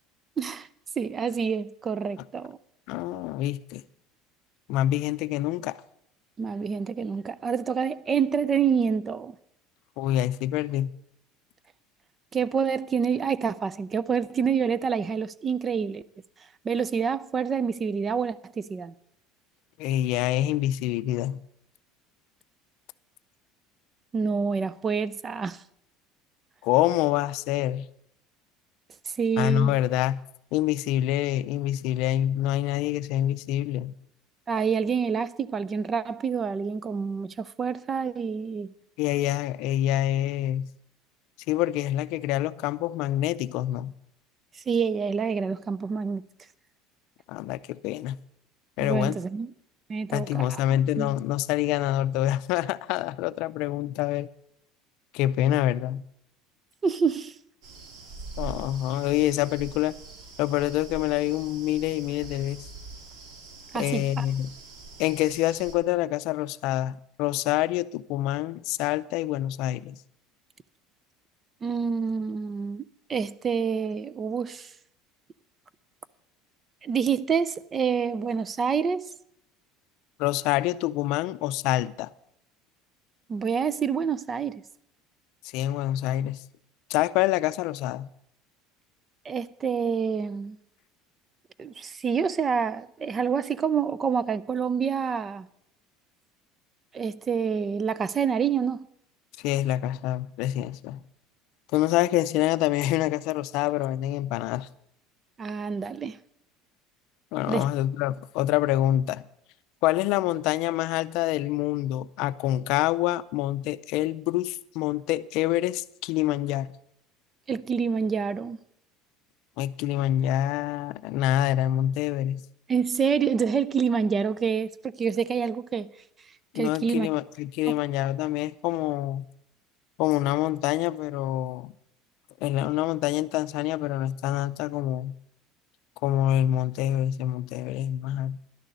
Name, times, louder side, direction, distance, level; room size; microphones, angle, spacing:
voice 1, 0.4-0.7 1.0-2.6 6.4-9.3 12.3-16.0 16.6-18.9 24.1-25.6 29.1-29.7 34.5-38.7 44.6-46.2 48.8-49.5 49.9-50.6 51.0-51.2 56.8-57.3 63.7-64.3 71.6-72.8 73.1-74.7 76.8-79.1 83.3-84.6 89.3-90.6 91.6-95.5 96.9-98.9 105.4-106.2 107.5-107.6 117.5-118.6 122.7-125.9 126.5-127.1, right 6 dB, 25° right, 0.4 m, -27 dB
voice 2, 2.9-3.8 4.7-5.8 10.0-10.9 19.8-21.4 26.6-27.9 29.4-30.2 30.5-33.9 39.0-40.7 41.5-43.9 47.3-48.2 48.8-49.2 50.1-54.3 55.1-56.0 58.4-60.0 60.4-62.7 63.7-64.5 65.0-70.0 80.2-82.1 85.4-86.4 86.9-88.1 99.4-101.0 101.7-104.7 107.3-109.2 109.8-116.7 119.6-122.4 126.5-129.3 130.0-131.7 132.4-135.2 136.0-138.4, left 13 dB, 65° left, 0.5 m, -26 dB
sound 1, 57.6-65.7, right 3 dB, 60° right, 2.2 m, -43 dB
11.5 x 6.6 x 8.9 m
cardioid pair, 150°, 0 cm